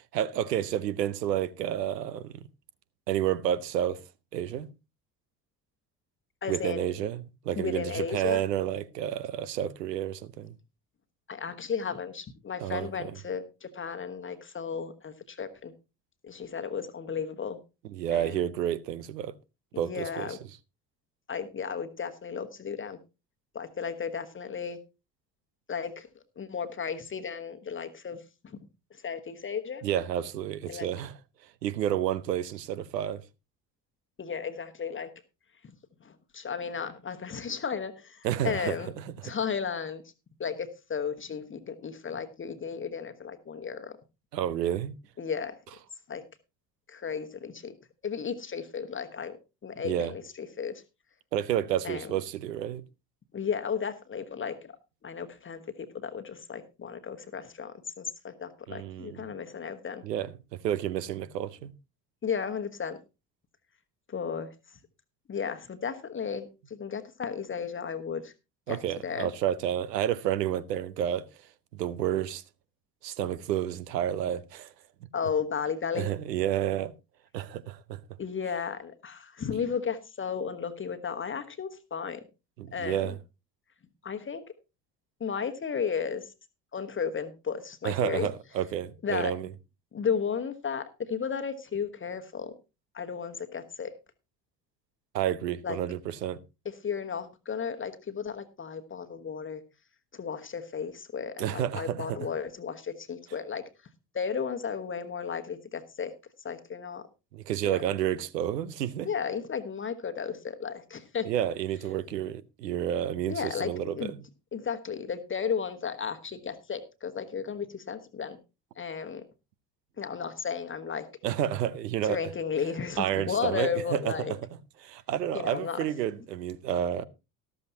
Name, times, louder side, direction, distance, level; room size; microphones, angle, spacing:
voice 1, 0.1-2.4 3.1-4.0 4.3-4.7 6.5-10.5 12.6-13.1 17.9-19.3 19.8-20.3 29.8-31.2 31.6-33.2 38.2-39.3 44.3-44.9 49.8-50.1 51.3-52.8 58.7-59.3 60.0-60.3 60.6-61.7 68.7-71.3 71.7-72.4 73.0-74.7 75.9-76.9 77.3-78.0 82.6-83.2 87.8-89.5 95.1-96.4 101.4-102.2 107.3-109.1 111.2-114.1 121.2-122.2 123.0-124.4 124.8-127.1, right 11 dB, 75° right, 0.8 m, -30 dB
voice 2, 6.4-6.9 7.6-8.4 11.3-15.7 16.2-17.6 18.1-18.5 19.7-20.4 21.3-23.0 23.5-24.8 25.7-26.1 26.4-28.2 28.4-28.6 29.0-29.8 30.7-30.9 34.2-35.1 36.0-38.9 39.2-40.0 40.4-43.9 45.2-45.5 46.1-46.2 46.9-47.7 48.0-49.4 49.6-50.8 51.8-52.1 53.3-54.7 55.0-60.0 62.2-63.0 64.1-64.5 65.3-68.3 68.7-69.3 75.1-76.1 78.2-82.2 82.7-83.1 84.0-84.4 85.2-86.2 86.7-88.3 89.0-89.3 89.9-92.5 92.9-93.9 95.6-95.8 96.6-99.6 100.1-103.6 104.1-106.1 106.4-107.0 107.6-107.8 109.0-111.3 113.3-114.1 114.5-118.4 118.8-119.2 120.0-121.1 122.1-124.3 125.3-125.8, left 6 dB, 25° left, 1.2 m, -34 dB
13.0 x 13.0 x 2.8 m
figure-of-eight pair, 60°, 49 cm